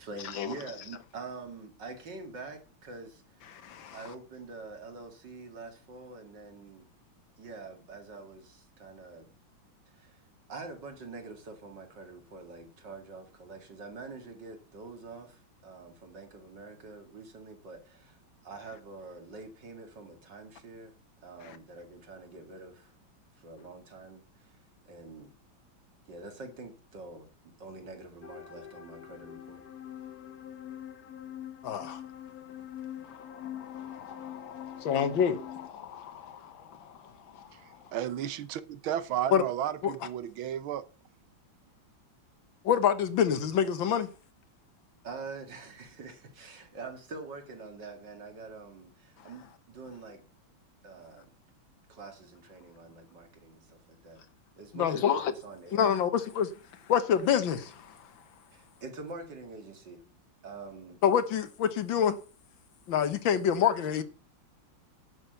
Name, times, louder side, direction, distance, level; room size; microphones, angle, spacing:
voice 1, 0.0-3.2 3.9-6.9 7.4-9.3 10.0-10.2 10.5-20.9 21.2-22.9 23.4-24.5 24.8-25.3 26.1-27.3 27.6-29.6 45.0-50.2 50.8-51.3 51.9-54.2 54.6-56.0 58.5-60.0 60.4-61.0, right 3 dB, 60° right, 2.8 m, -45 dB
voice 2, 3.5-4.0 21.4-21.6 31.6-32.0 33.0-37.5 39.3-39.4 39.8-39.9 42.7-44.1 54.7-55.3 55.7-56.5 56.9-58.0 61.0-62.2 62.9-64.0, left 8 dB, 70° left, 1.8 m, -28 dB
sound 1, 28.2-35.7, left 10 dB, 55° left, 1.3 m, -44 dB
voice 3, 37.5-40.8, right 11 dB, 85° right, 1.7 m, -33 dB
11.0 x 6.3 x 8.1 m
omnidirectional pair, 2.2 m